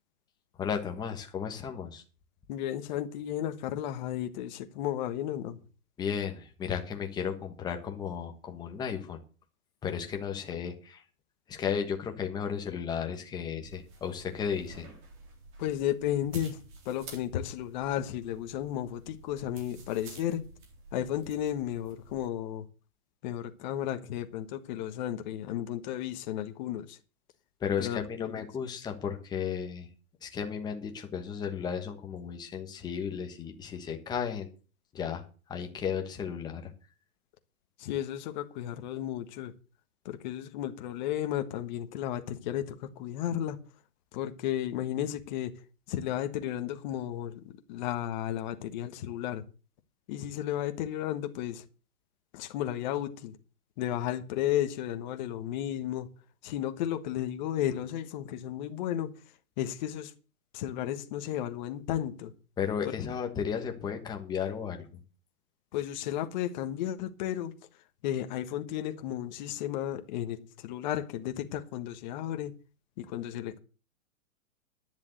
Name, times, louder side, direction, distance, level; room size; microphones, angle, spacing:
voice 1, 0.6-2.0 6.0-9.2 9.8-11.0 11.5-14.9 27.6-29.9 30.2-34.5 34.9-36.7 62.6-65.0, left 7 dB, 10° left, 1.3 m, -34 dB
voice 2, 2.5-5.6 15.6-16.6 16.8-20.4 20.9-22.7 23.2-27.0 27.8-28.5 37.8-39.5 40.0-43.6 44.1-45.5 45.9-47.4 47.7-49.4 50.1-51.6 52.3-53.4 53.8-56.1 56.4-59.1 59.6-60.1 60.5-62.3 62.8-62.9 65.7-67.5 68.0-72.5 73.0-73.6, left 11 dB, 30° left, 1.4 m, -33 dB
roll of money exchanging hands, 13.6-22.3, right 3 dB, 35° right, 3.9 m, -51 dB
10.5 x 7.1 x 7.9 m
hypercardioid pair, 160°, 43 cm